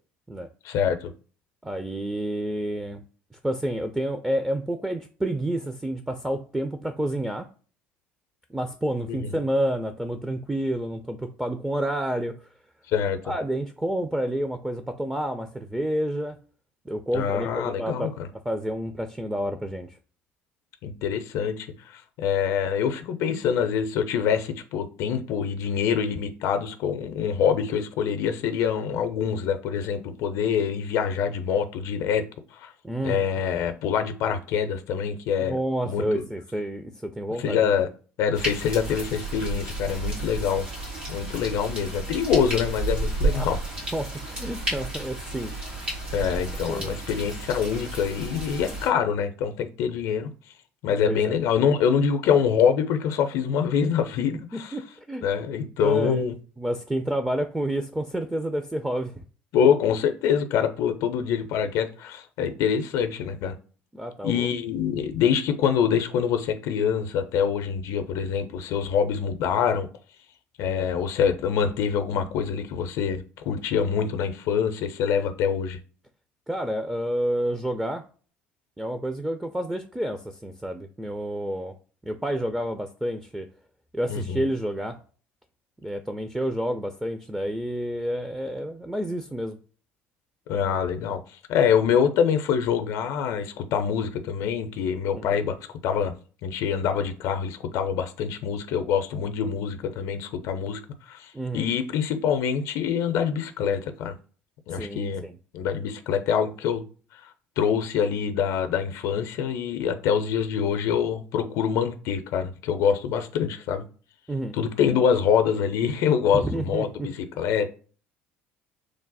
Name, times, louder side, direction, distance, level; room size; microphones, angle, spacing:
voice 1, 0.6-1.1 9.1-9.4 12.9-13.3 17.1-18.3 20.8-32.3 32.5-32.7 33.0-35.6 35.9-36.2 37.4-37.9 38.2-40.7 41.1-43.6 46.1-50.3 50.8-54.8 55.2-56.3 59.5-63.5 64.2-69.9 70.6-75.8 84.1-84.5 90.5-96.1 96.4-100.8 101.1-104.1 104.7-105.2 105.5-106.8 107.6-113.8 114.5-117.7, left 7 dB, 60° left, 0.5 m, -25 dB
voice 2, 1.6-3.0 3.4-7.5 8.5-12.3 13.2-16.4 16.9-18.1 18.5-19.9 32.8-33.3 35.4-37.6 43.3-43.6 43.9-45.5 46.7-46.9 51.1-51.4 54.7-55.3 55.8-56.2 56.6-59.1 63.9-64.5 76.5-78.0 78.8-81.8 82.0-83.5 83.9-85.0 85.8-89.6 95.2-95.4 101.3-101.7 104.7-105.4 114.3-114.5 116.3-117.1, right 1 dB, 10° right, 0.5 m, -29 dB
sound 1, 38.3-48.9, right 2 dB, 90° right, 1.6 m, -32 dB
3.2 x 2.1 x 4.0 m
hypercardioid pair, 65°, 6 cm